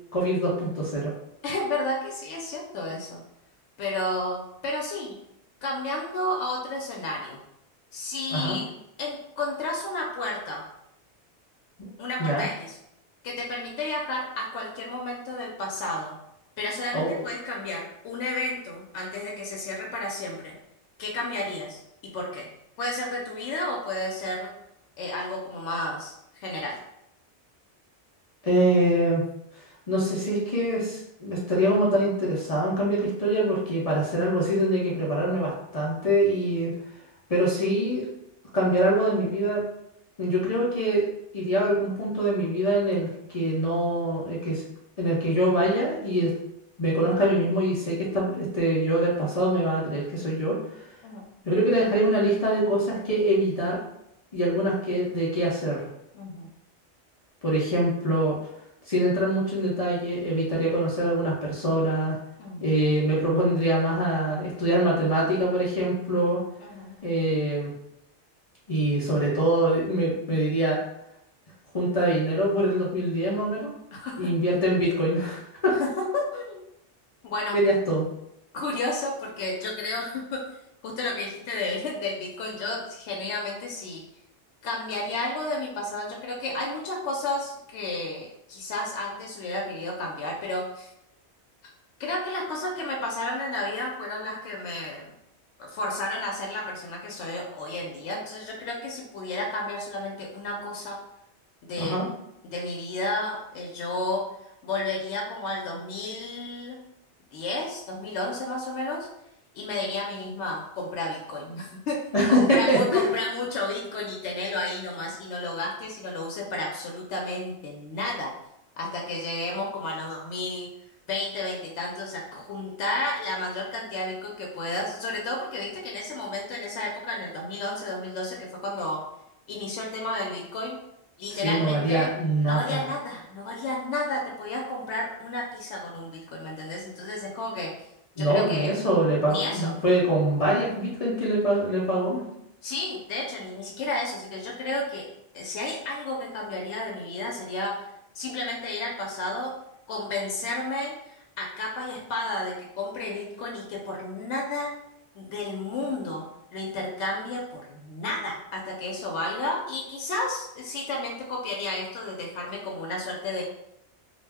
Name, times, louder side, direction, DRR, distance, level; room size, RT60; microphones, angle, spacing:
voice 1, 0.1-1.1 8.3-8.6 11.8-11.9 12.2-12.4 16.9-17.2 28.4-29.2 29.9-36.7 37.3-38.0 38.5-39.6 40.2-41.1 41.3-44.6 45.0-46.3 46.8-50.6 51.5-53.8 54.3-55.9 57.4-58.4 58.9-62.2 62.6-66.4 67.0-67.7 68.7-70.8 71.7-73.7 74.2-75.8 77.5-78.1 101.8-102.1 112.1-113.1 131.3-132.8 138.2-142.2, right 1 dB, 45° left, -5 dB, 0.5 m, -24 dB
voice 2, 1.4-3.2 3.8-5.1 5.6-7.4 7.9-8.7 9.0-10.6 12.0-12.8 13.2-16.1 16.6-20.6 21.0-21.8 22.1-22.5 22.8-24.5 25.0-26.8 51.0-51.2 56.1-56.5 62.4-62.6 66.6-67.0 73.9-74.3 75.8-75.9 76.1-76.6 77.2-77.6 78.5-80.4 80.8-84.0 84.6-90.9 92.0-95.1 95.6-101.0 101.6-102.0 102.4-104.2 104.6-106.8 107.3-109.1 109.5-112.0 112.3-118.3 118.8-120.7 121.1-129.0 129.5-130.8 131.2-132.1 132.4-137.7 138.2-138.7 139.3-139.7 142.6-145.0 145.3-149.5 149.9-154.7 155.1-156.3 156.5-163.4, left 2 dB, 85° left, -1 dB, 0.9 m, -32 dB
2.3 x 2.1 x 3.3 m, 0.81 s
omnidirectional pair, 1.1 m